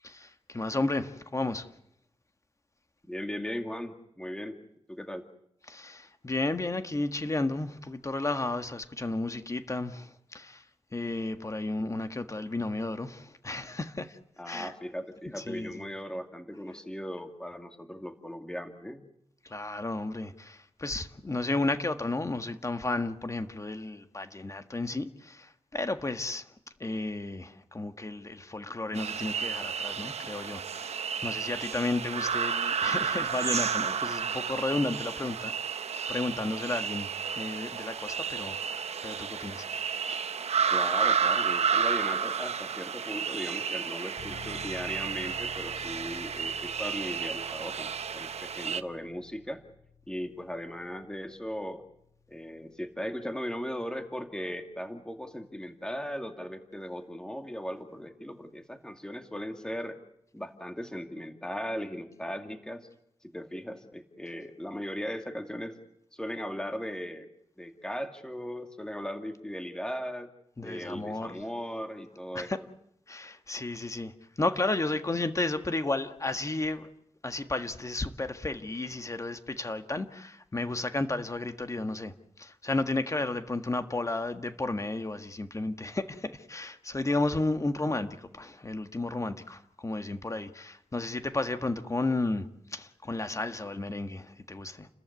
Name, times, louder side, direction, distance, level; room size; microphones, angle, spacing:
voice 1, 0.0-1.7 5.7-10.6 10.9-14.2 14.5-14.7 15.4-15.7 19.4-26.5 26.8-35.7 36.1-37.1 37.4-39.6 40.0-40.2 70.6-71.4 72.3-72.6 73.1-76.9 77.2-94.9, left 2 dB, 30° left, 1.7 m, -33 dB
voice 2, 3.1-4.6 4.9-5.3 14.4-19.0 40.7-49.6 50.1-51.8 52.3-60.0 60.3-62.9 63.2-65.8 66.1-67.3 67.6-70.3 70.6-72.5, equal, 5° left, 2.4 m, -38 dB
sound 1, 28.9-48.8, right 6 dB, 85° right, 1.0 m, -31 dB
sound 2, 44.2-54.7, left 5 dB, 70° left, 5.2 m, -52 dB
30.0 x 14.0 x 9.7 m
wide cardioid pair, 90°, 11 cm